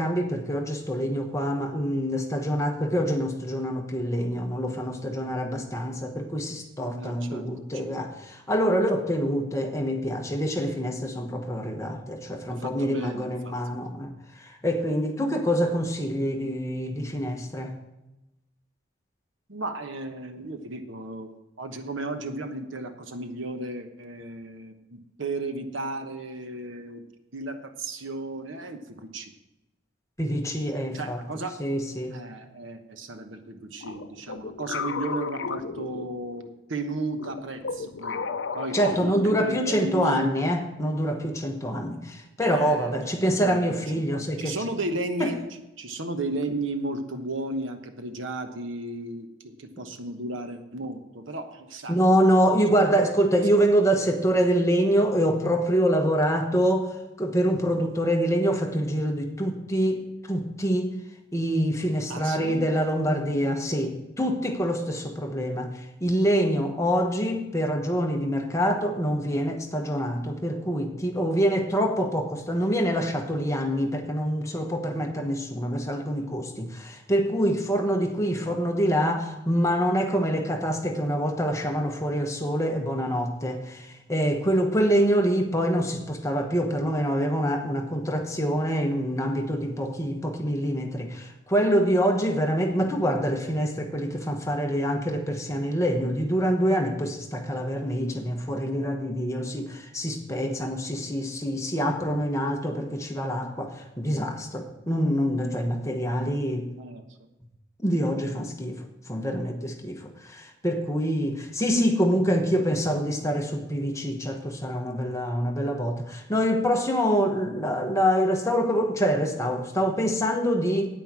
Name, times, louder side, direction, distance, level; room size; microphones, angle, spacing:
voice 1, 0.0-17.7 30.2-31.2 31.6-32.2 38.7-44.6 45.2-45.4 51.9-60.9 61.3-106.7 107.8-120.9, equal, 15° left, 1.1 m, -25 dB
voice 2, 6.9-7.4 7.8-7.9 12.5-13.8 19.5-21.3 21.6-27.0 27.3-29.3 30.9-31.6 32.1-38.2 38.5-40.3 42.4-43.1 43.4-45.4 45.8-51.9 52.7-52.8 62.1-62.7 63.4-63.8 106.8-107.0, right 2 dB, 80° right, 1.2 m, -34 dB
zarkovox gut, 33.8-36.6 37.2-39.9, left 4 dB, 70° left, 0.5 m, -34 dB
9.2 x 9.2 x 6.1 m
head